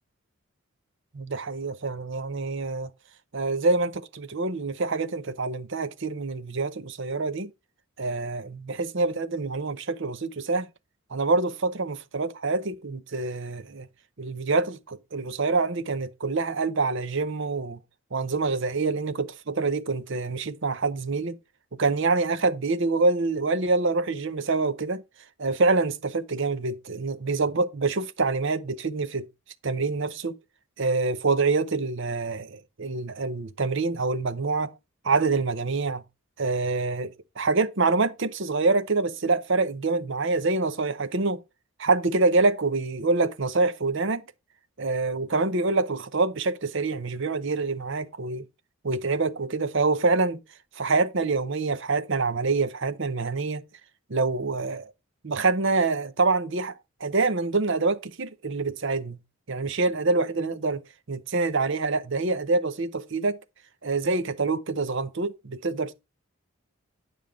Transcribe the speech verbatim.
دي حقيقة فعلا يعني آه، آه، زي ما انت كنت بتقول ان في حاجات انت اتعلمتها كتير من الفيديوهات القصيرة دي، آه، بحيث ان هي بتقدم معلومة بشكل بسيط وسهل. انا برضو في فترة من فترات حياتي كنت آه، الفيديوهات الق- القصيرة عندي كانت كلها قلبة على جيم و- وأنظمة غذائية، لأن كنت في الفترة دي كنت مشيت مع حد زميلي، وكان يعني أخد بإيدي وقال وقال لي يلا نروح الجيم سوا وكده. آه، فعلا استفدت جامد، بت- بيظبط، بشوف تعليمات بتفيدني في في التمرين نفسه، آه، في وضعيات ال- ال- التمرين او المجموعه، عدد المجاميع، آه، حاجات معلومات تبس صغيره كده، بس لا فرقت جامد معايا زي نصايح، كأنه حد كده جالك وبيقول لك نصايح في ودانك. آه، وكمان بيقول لك الخطوات بشكل سريع، مش بيقعد يرغي معاك وي- ويتعبك وكده. فهو فعلا في حياتنا اليوميه، في حياتنا العمليه، في حياتنا المهنيه، لو آه، خدنا طبعا دي أداة من ضمن أدوات كتير اللي بتساعدنا، يعني مش هي الأداة الوحيدة اللي نقدر نتسند عليها، لا ده هي أداة بسيطة في إيدك، آه، زي كتالوج كده صغنطوط بتقدر.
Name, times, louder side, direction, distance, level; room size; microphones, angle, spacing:
voice 1, 1.1-2.9 3.3-7.5 8.0-10.7 11.1-13.9 14.2-17.8 18.1-21.4 21.7-25.0 25.4-29.3 29.6-30.4 30.8-34.7 35.0-36.0 36.4-41.4 41.8-44.2 44.8-48.5 48.8-50.4 50.7-53.6 54.1-54.9 55.2-56.7 57.0-59.2 59.5-60.8 61.1-63.4 63.8-65.9, right 3 dB, 55° right, 0.7 m, -26 dB
9.5 x 5.5 x 5.0 m
head